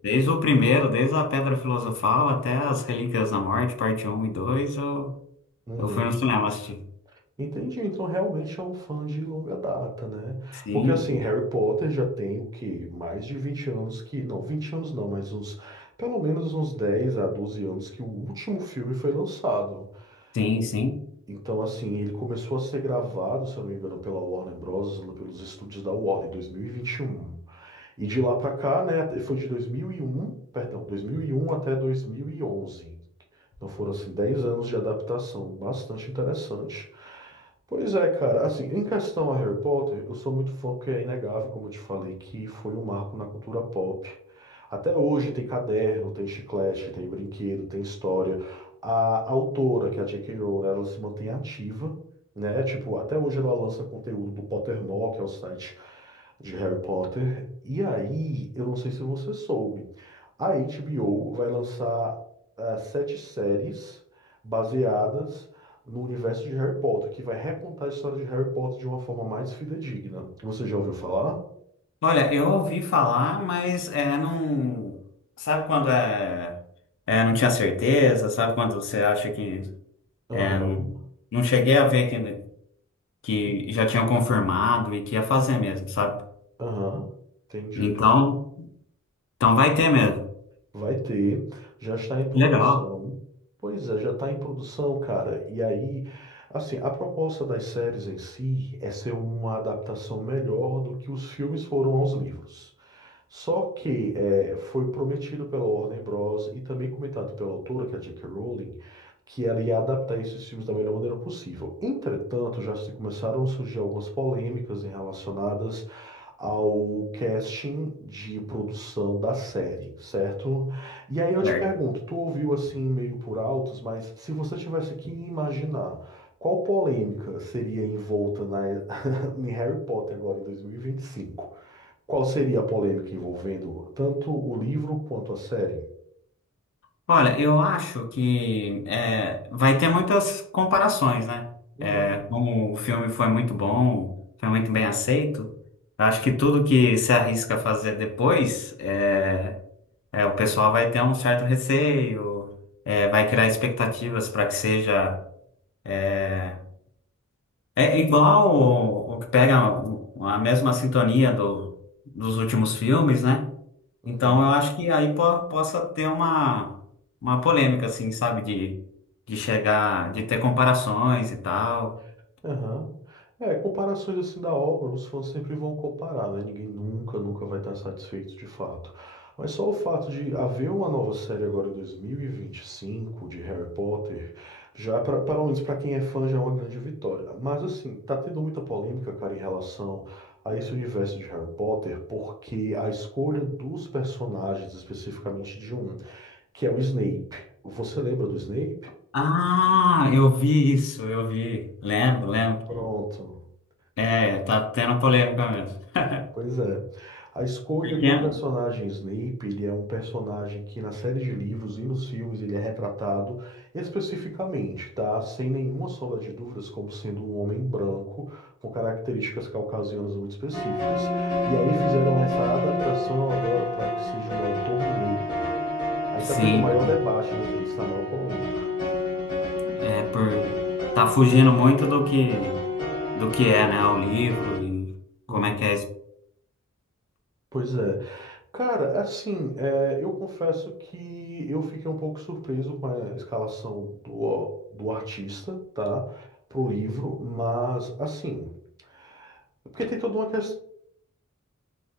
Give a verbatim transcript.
Desde o primeiro, desde a Pedra Filosofal até as Relíquias da Morte, parte um e dois, eu, eu fui no Uhum. cinema assistir. Entendi, então realmente é um fã de longa data, né? Porque assim, Sim. Harry Potter já tem o quê? Mais de vinte anos que. Não, vinte anos não, mas uns. Pelo menos uns dez a doze anos que o último filme foi lançado. Sim, sim. Então, assim, ele começou a ser gravado, se eu não me engano, pela Warner Bros., pelos estúdios da Warner em dois mil e vinte e um. E de lá pra cá, né, foi de dois mil e um, perdão, dois mil e um até dois mil e onze. Então foram, assim, dez anos de adaptação, bastante interessante. Pois é, cara, assim, em questão a Harry Potter, eu sou muito fã porque é inegável, como eu te falei, que foi um marco na cultura pop. Até hoje tem caderno, tem chiclete, tem brinquedo, tem história. A autora, que é a J K. Rowling, ela se mantém ativa, né? Tipo, até hoje ela lança conteúdo do Pottermore, que é o site de Harry Potter. E aí, eu não sei se você soube, a H B O vai lançar eh, sete séries baseadas no universo de Harry Potter, que vai recontar a história de Harry Potter de uma forma mais fidedigna. Você já ouviu falar? Olha, eu ouvi falar, mas é, não. Sabe quando é, é, não tinha certeza? Sabe quando você acha que. É, não, Aham. não cheguei a ver que, que já tinham confirmado e que ia fazer mesmo, sabe? Aham, entendi. Então, então vai ter mesmo. Vai ter, já está em Legal. produção. Pois é, já está em produção, cara. E aí, assim, a proposta das séries em si é ser uma adaptação melhor do que os filmes foram aos livros. Só que é, foi prometido pela Warner Bros. E também comentado pela autora, que é a J K. Rowling, que ela ia adaptar esses filmes da melhor maneira possível. Entretanto, já se começaram a surgir algumas polêmicas relacionadas ao casting de produção da série, certo? E aí eu te Certo. pergunto, tu ouviu assim meio por altos, mas se você tivesse que imaginar qual polêmica seria envolta na, em Harry Potter agora em dois mil e vinte e cinco, qual seria a polêmica envolvendo tanto o livro quanto a série? Olha, eu acho que é, vai ter muitas comparações, né? É, Uhum, como o filme foi muito bom, foi muito bem aceito, eu acho que tudo que se arrisca a fazer depois, é, é, o pessoal vai ter um certo receio, é, vai criar expectativas para que seja. É igual o, o que pega a mesma sintonia do, dos últimos filmes, né? Então eu uhum, acho que aí po- possa ter uma, uma polêmica, assim, sabe? De, de chegar, de ter comparações e tal. aham. É, comparações assim da obra, os fãs sempre vão comparar, né? Ninguém nunca, nunca vai estar satisfeito de fato. Mas só o fato de haver uma nova série agora em dois mil e vinte e cinco de Harry Potter, já para pelo menos para quem é fã já é uma grande vitória. Mas assim, tá tendo muita polêmica, cara, em relação a esse universo de Harry Potter, porque a escolha dos personagens, especificamente de um, que é o Snape. Você lembra do Snape? Ah, eu vi isso, eu vi. Lembro, lembro. Pronto. É, tá tendo polêmica mesmo. Pois é. A escolha do Pequeno. personagem Snape, ele é um personagem que na série de livros e nos filmes ele é retratado especificamente, tá? Sem nenhuma sombra de dúvidas, como sendo um homem branco com características caucasianas muito específicas. E aí fizeram essa adaptação agora para que seja um autor negro. Aí tá tendo o maior Sim, debate nos redes, tá? A maior polêmica. é por tá fugindo muito do que do que é, né, o livro e como é que é. Uhum. esse- Pois é. Cara, assim, é, eu confesso que eu fiquei um pouco surpreso com a escalação do, do artista, tá? Pro livro, mas, assim, porque tem toda uma questão.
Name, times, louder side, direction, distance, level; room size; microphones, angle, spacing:
voice 1, 0.0-5.2 5.8-6.8 10.5-11.0 20.3-21.0 72.0-75.0 75.4-76.6 77.1-79.7 80.3-80.9 81.3-82.4 83.2-86.2 87.8-88.7 89.4-90.3 92.3-92.8 121.4-121.6 137.1-141.5 141.8-144.1 144.4-145.5 146.0-149.6 150.1-152.5 152.9-155.2 155.9-156.6 157.8-161.7 162.1-163.5 164.1-166.8 167.2-168.8 169.3-172.0 199.1-202.6 204.0-206.3 207.8-208.4 226.2-226.9 229.7-230.6 230.9-232.6 233.1-234.9 235.3-235.8, left 4 dB, 60° left, 0.4 m, -22 dB
voice 2, 5.7-6.1 7.4-20.3 21.3-33.0 33.6-52.0 52.4-62.2 62.6-64.0 64.4-71.4 80.3-81.0 86.6-87.1 87.5-88.0 90.7-92.5 92.8-93.2 93.6-135.9 141.8-142.1 164.0-164.4 172.4-198.9 202.7-203.4 206.4-225.5 226.1-228.7 235.3-235.5 237.5-248.5 248.9-249.4 249.7-250.5, equal, 15° right, 0.3 m, -29 dB
sound 1, 220.5-234.6, left 1 dB, 20° left, 0.7 m, -28 dB
2.3 x 2.0 x 2.6 m
head